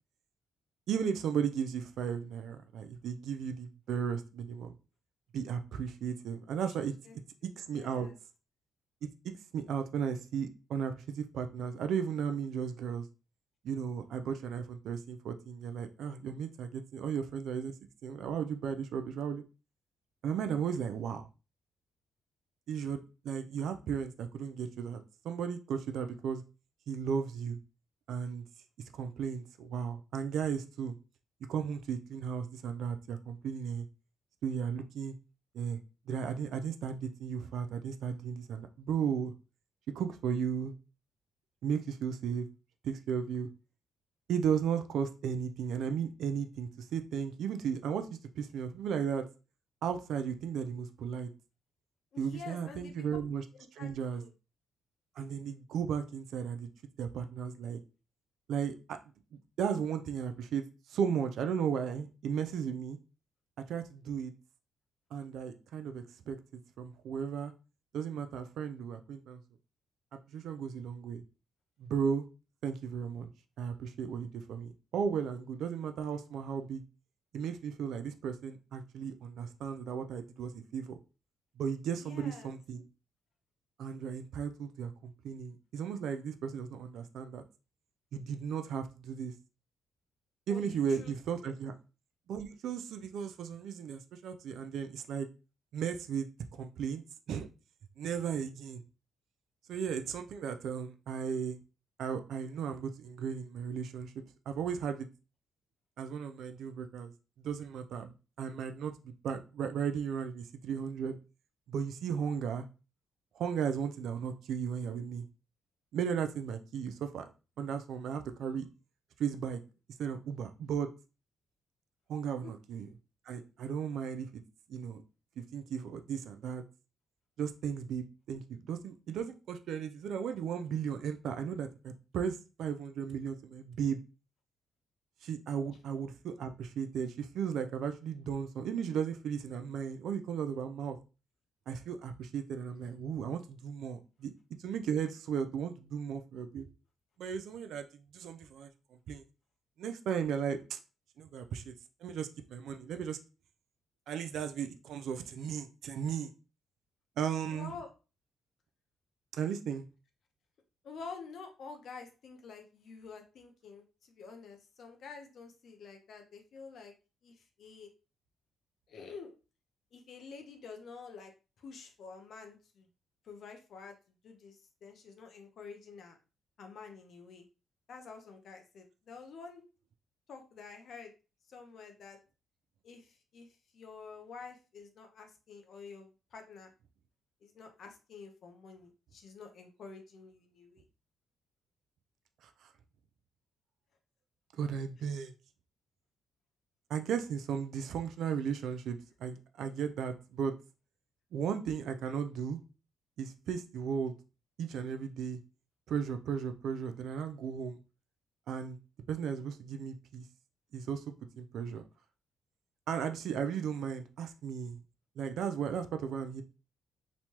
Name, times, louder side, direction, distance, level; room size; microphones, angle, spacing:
voice 1, 0.9-4.7 5.3-6.9 7.6-8.1 9.2-13.0 13.6-17.7 18.0-19.4 20.2-21.3 22.7-25.0 25.2-26.4 26.9-27.6 28.1-28.4 28.9-31.0 31.5-33.9 34.4-35.1 35.5-35.8 36.1-39.3 40.0-40.7 41.6-42.5 42.8-43.5 44.3-48.1 48.4-49.2 49.8-51.3 52.2-53.4 53.7-54.2 55.2-56.7 57.0-57.8 58.5-59.0 59.6-60.6 60.9-63.0 63.7-64.3 65.1-67.5 67.9-69.4 70.3-71.2 71.8-72.2 72.6-73.3 73.6-76.8 77.3-81.0 81.6-82.9 83.8-87.4 88.1-89.3 90.5-91.7 92.3-95.3 95.7-96.3 96.5-97.0 97.3-97.5 98.0-98.8 99.7-101.6 102.0-105.1 106.0-107.1 107.4-111.2 111.7-112.7 113.4-115.2 115.9-117.2 117.6-118.7 119.2-119.6 120.0-120.9 122.1-122.9 123.3-124.4 124.7-125.0 125.5-126.6 127.4-134.0 135.2-141.0 141.7-144.3 144.6-146.7 147.2-147.9 148.1-148.7 149.1-149.2 149.8-150.8 151.2-151.7 152.0-153.2 154.1-156.3 157.2-157.7 159.3-159.8 192.6-192.7 194.5-195.3 196.9-200.5 201.3-202.6 203.2-204.1 204.6-205.4 205.9-207.8 208.5-208.8 209.1-210.2 210.7-211.0 211.4-211.9 212.9-214.8 215.2-216.4, right 7 dB, 75° right, 0.3 m, -35 dB
voice 2, 7.7-8.1 52.1-53.0 53.5-54.3 82.0-82.5 90.5-91.1 91.4-91.5 122.4-122.5 157.5-157.9 160.8-166.9 167.2-167.9 168.9-169.3 169.9-171.3 171.6-172.9 173.2-173.9 174.2-176.2 176.6-177.4 177.9-179.6 180.3-181.1 181.5-182.2 182.8-186.7 187.4-190.8, left 5 dB, 65° left, 0.5 m, -49 dB
3.1 x 2.1 x 2.9 m
cardioid pair, 90°, 0 cm